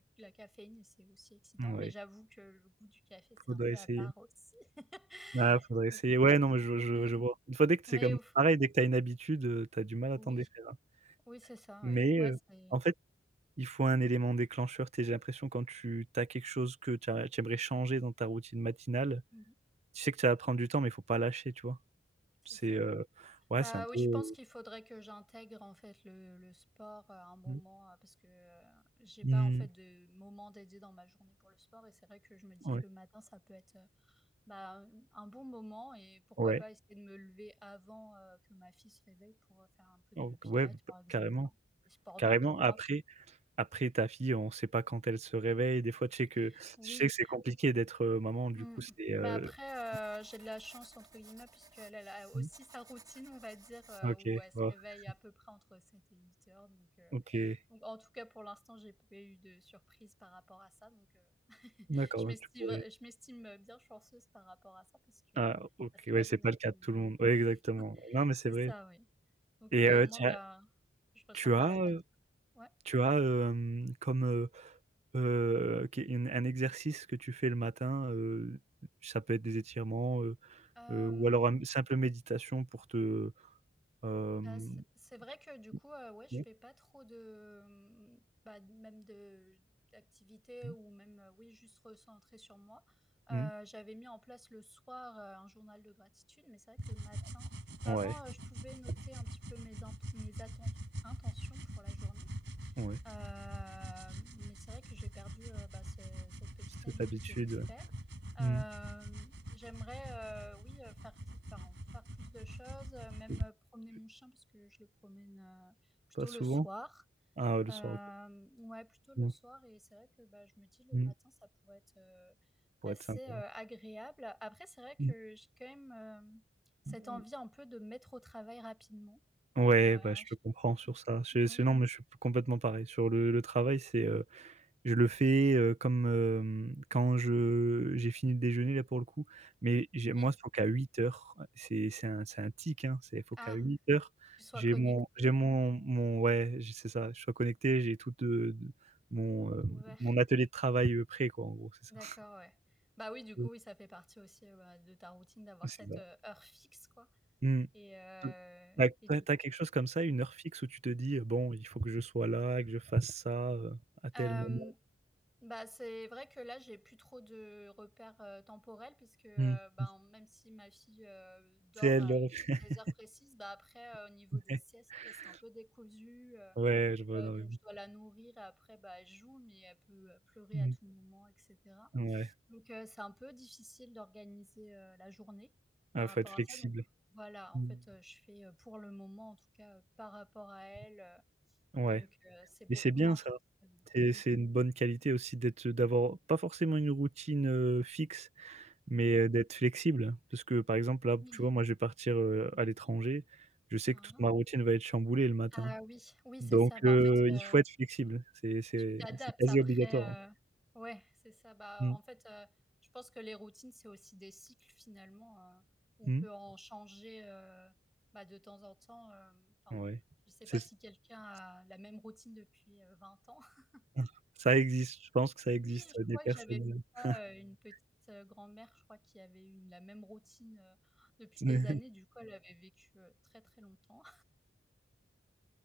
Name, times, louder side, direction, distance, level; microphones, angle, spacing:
voice 1, 0.0-5.6 5.9-6.4 6.9-7.2 7.9-8.3 10.1-10.5 11.3-12.8 19.3-19.6 22.5-22.8 23.6-34.2 34.5-41.5 41.8-42.8 46.8-47.1 48.6-57.4 57.7-64.9 66.2-66.9 67.8-69.1 69.6-70.7 71.1-71.8 72.5-72.7 80.8-81.6 84.3-89.7 89.9-92.8 93.3-97.5 97.8-100.8 101.0-102.3 103.0-107.9 108.3-115.8 116.2-117.0 117.7-122.3 122.8-126.4 126.9-129.2 129.8-130.2 130.7-131.0 131.3-131.6 140.1-140.3 143.4-143.6 144.4-145.4 149.7-150.2 151.9-152.5 153.0-157.1 157.7-159.2 164.1-164.8 165.4-172.3 172.6-176.6 177.1-185.5 186.0-186.7 187.1-191.2 191.8-193.2 193.6-194.2 201.2-201.4 203.9-204.3 205.5-207.6 208.8-210.3 210.7-212.5 212.9-215.6 216.0-217.7 218.1-219.8 220.3-223.8 225.6-227.8 228.1-234.2, equal, ahead, 5.7 m, -51 dB
voice 2, 1.6-1.9 3.5-4.1 5.3-10.7 11.8-12.4 12.7-12.9 13.6-19.2 19.9-21.8 22.5-24.3 27.5-27.6 29.2-29.7 32.6-32.8 36.4-36.6 40.2-40.8 41.1-41.5 42.2-43.0 43.6-49.5 52.3-52.5 54.0-54.7 57.1-57.6 61.9-62.3 62.6-62.8 65.4-68.7 69.7-70.4 71.3-72.0 72.9-74.8 75.1-78.6 79.0-80.6 80.9-83.3 84.0-84.8 86.3-86.4 90.6-90.7 93.3-93.5 97.9-98.1 102.8-103.0 107.0-107.7 108.4-108.6 113.3-113.4 116.1-116.7 117.4-118.0 119.2-119.3 120.9-121.1 122.8-123.2 125.0-125.1 126.9-127.0 129.6-134.6 134.8-148.7 149.1-151.7 152.0-152.2 153.4-153.5 155.6-156.0 157.4-157.7 158.2-158.3 158.8-163.8 164.2-164.7 169.4-169.9 171.8-172.6 174.3-174.6 174.9-175.4 176.6-177.5 180.5-180.8 181.9-182.3 185.9-186.8 187.5-187.8 191.7-192.0 192.7-193.4 193.9-203.2 203.7-205.7 206.5-209.0 209.4-210.1 211.8-212.0 216.1-216.3 219.7-220.0 220.5-220.6 224.0-224.1 224.4-227.2 231.4-231.8, right 3 dB, 35° right, 0.6 m, -32 dB
Writing, 48.5-55.3, right 4 dB, 20° right, 4.2 m, -60 dB
sound 1, 96.8-113.5, equal, 70° right, 7.1 m, -44 dB
head